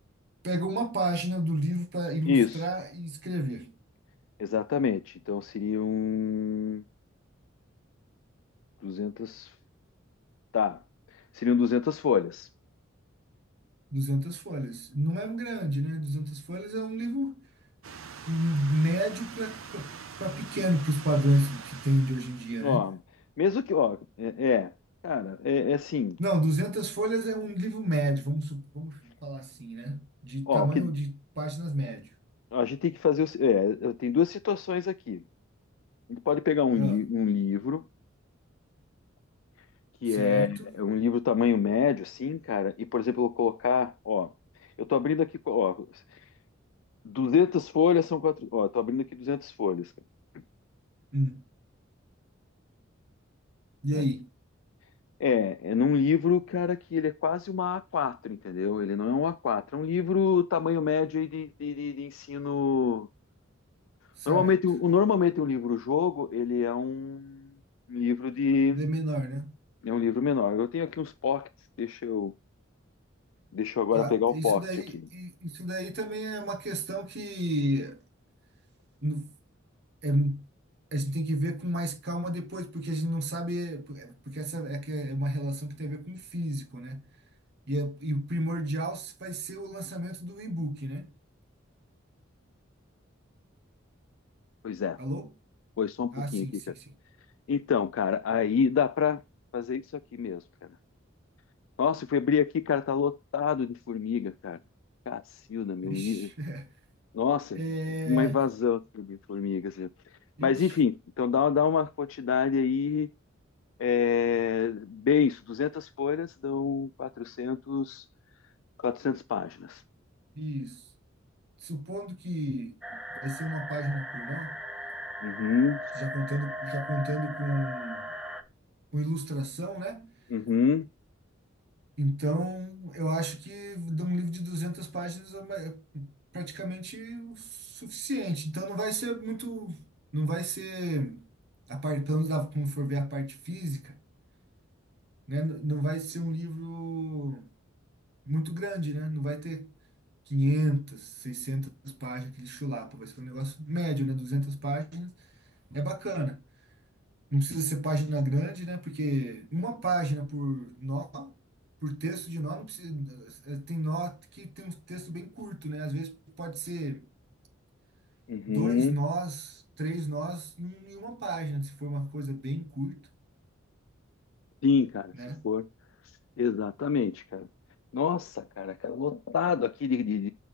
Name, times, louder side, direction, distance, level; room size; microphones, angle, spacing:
voice 1, 0.4-3.8 13.9-17.4 18.3-19.9 20.2-22.8 26.2-32.1 36.8-37.0 40.1-40.7 51.1-51.4 53.8-54.3 64.2-64.5 68.7-69.5 73.9-78.0 79.0-79.3 80.0-80.4 80.9-87.0 87.7-91.1 95.0-95.3 96.1-96.9 105.8-106.7 107.5-108.4 110.4-110.6 120.4-120.8 121.6-124.6 125.9-128.1 128.9-130.1 132.0-139.8 140.1-141.3 141.7-144.0 145.3-147.5 148.3-149.7 150.3-155.1 155.7-156.4 157.3-161.3 161.8-167.0 168.5-173.0 175.2-175.4, right 1 dB, 55° right, 1.1 m, -31 dB
voice 2, 2.3-2.6 4.4-6.8 8.8-9.5 10.5-10.8 11.3-12.5 22.6-23.0 23.4-24.7 25.0-26.2 30.5-30.9 32.5-35.2 36.1-37.8 40.0-44.3 44.8-45.9 46.1-46.2 47.0-49.9 53.9-54.0 55.2-63.1 64.3-67.5 67.9-68.8 69.8-71.5 71.8-72.3 73.5-75.0 94.6-95.0 95.8-96.7 97.5-99.2 99.5-99.8 100.1-100.4 101.8-104.6 105.1-106.3 107.1-107.6 108.1-109.9 110.4-113.1 113.8-118.0 118.8-119.8 125.2-125.8 130.3-130.9 168.3-168.9 174.6-175.1 175.4-175.7 176.4-177.5 177.9-180.3, left 7 dB, 75° left, 0.4 m, -27 dB
sound 1, 17.8-22.8, right 6 dB, 85° right, 0.6 m, -44 dB
sound 2, 122.8-128.4, equal, 5° right, 0.8 m, -38 dB
6.2 x 6.0 x 3.5 m
head